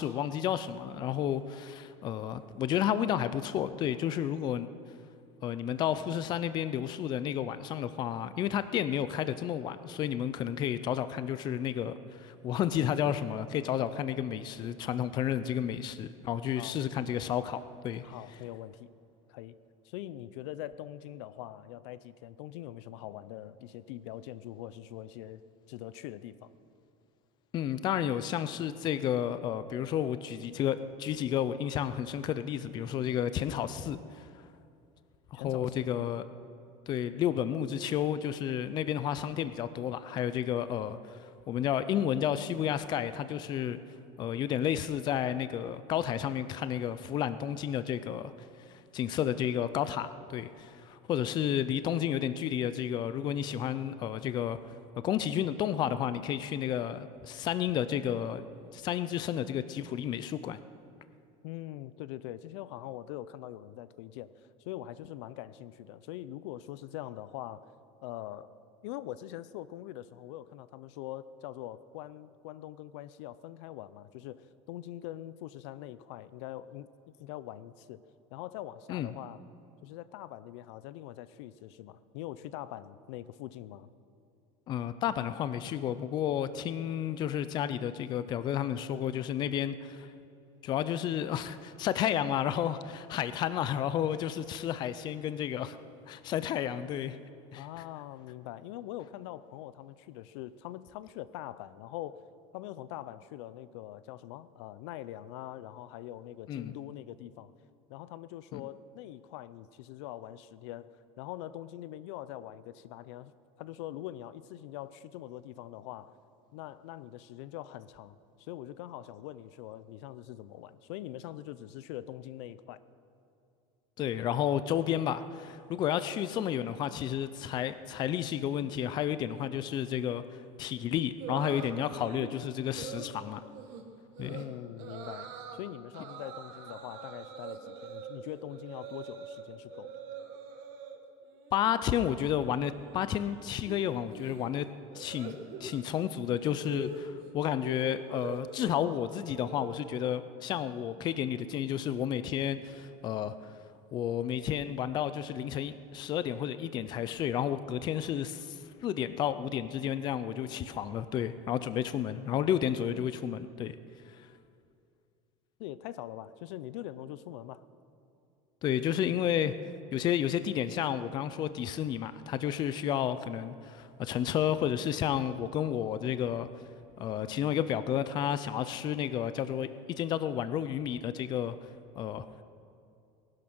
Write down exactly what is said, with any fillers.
我忘记叫什么了。然后，呃，我觉得它味道还不错。对，就是如果呃你们到富士山那边留宿的那个晚上的话，因为它店没有开得这么晚，所以你们可能可以找找看，就是那个我忘记它叫什么了，可以找找看那个美食，传统烹饪的这个美食，然后去试试看这个烧烤。对，好，没有问题，可以。所以你觉得在东京的话要待几天？东京有没有什么好玩的一些地标建筑，或者是说一些值得去的地方？嗯，当然有，像是这个呃，比如说我举几这个举几个我印象很深刻的例子，比如说这个浅草寺，然后这个对六本木之丘，就是那边的话商店比较多吧，还有这个呃，我们叫英文叫 Shibuya Sky， 它就是呃有点类似在那个高台上面看那个俯览东京的这个景色的这个高塔，对，或者是离东京有点距离的这个，如果你喜欢呃这个。呃，宫崎骏的动画的话，你可以去那个三鹰的这个三鹰之森的这个吉卜力美术馆。嗯，对对对，这些好像我都有看到有人在推荐，所以我还就是蛮感兴趣的。所以如果说是这样的话，呃，因为我之前做攻略的时候，我有看到他们说叫做关关东跟关西要分开玩嘛，就是东京跟富士山那一块应该应应该玩一次，然后再往下的话，嗯、就是在大阪那边还要再另外再去一次，是吗？你有去大阪那个附近吗？呃，大阪的话没去过，不过听就是家里的这个表哥他们说过，就是那边主要就是晒太阳嘛，然后海滩嘛，然后就是吃海鲜跟这个晒太阳，对。啊，明白。因为我有看到朋友他们去的是他们他们去了大阪，然后他们又从大阪去了那个叫什么呃奈良啊，然后还有那个京都那个地方。嗯，然后他们就说那一块你其实就要玩十天，然后呢东京那边又要再玩一个七八天。他就说，如果你要一次性要去这么多地方的话，那那你的时间就要很长。所以我就刚好想问你说，你上次是怎么玩？所以你们上次就只是去了东京那一块。对，然后周边吧。如果要去这么远的话，其实财财力是一个问题，还有一点的话就是这个体力，然后还有一点你要考虑的就是这个时长嘛。对，嗯，明白。所以你们上次在东京的话，大概是待了几天？你你觉得东京要多久的时间是够的？八天，我觉得玩的八天七个夜晚，我觉得玩的挺挺充足的。就是我感觉，呃，至少我自己的话，我是觉得，像我可以给你的建议就是，我每天，呃，我每天玩到就是凌晨十二点或者一点才睡，然后我隔天是四点到五点之间这样我就起床了，对，然后准备出门，然后六点左右就会出门，对。这也太早了吧？就是你六点钟就出门嘛？对，就是因为有些有些地点，像我刚刚说迪士尼嘛，它就是需要可能呃乘车，或者是像我跟我这个呃其中一个表哥，他想要吃那个叫做一间叫做碗肉鱼米的这个呃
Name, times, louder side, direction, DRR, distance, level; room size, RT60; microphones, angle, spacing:
voice 1, 0.0-4.7 5.4-18.0 27.5-34.4 35.3-36.2 36.9-41.2 41.5-43.8 44.2-48.7 48.9-54.6 55.0-58.4 58.7-60.6 78.9-79.1 84.7-90.1 90.6-95.8 96.1-97.2 97.5-97.6 106.5-106.8 108.5-108.7 124.0-130.2 130.6-133.4 134.2-134.4 141.5-144.7 144.9-153.3 153.9-163.8 164.1-164.2 168.6-169.6 169.9-176.5 177.0-181.5 182.0-182.4, left 10 dB, 30° left, 13 dB, 0.5 m, -31 dB
voice 2, 18.0-18.9 19.3-19.6 19.8-25.4 25.7-26.5 35.3-36.2 61.4-67.7 68.0-68.5 68.8-78.0 78.3-79.4 79.8-83.9 97.5-102.2 102.5-107.5 107.9-113.3 113.6-116.2 116.5-122.8 134.2-140.0 165.6-167.7, left 13 dB, 80° left, 16 dB, 0.6 m, -43 dB
Moaning And Groaning, 131.2-132.3 132.7-133.1 133.5-133.8 134.2-134.5 134.8-135.6 135.9-139.4 139.7-141.0 141.3-141.7 142.0-150.2, right 5 dB, 55° right, 1.6 m, -44 dB
19.0 x 12.0 x 6.1 m, 2.5 s
cardioid pair, 170°, 15 cm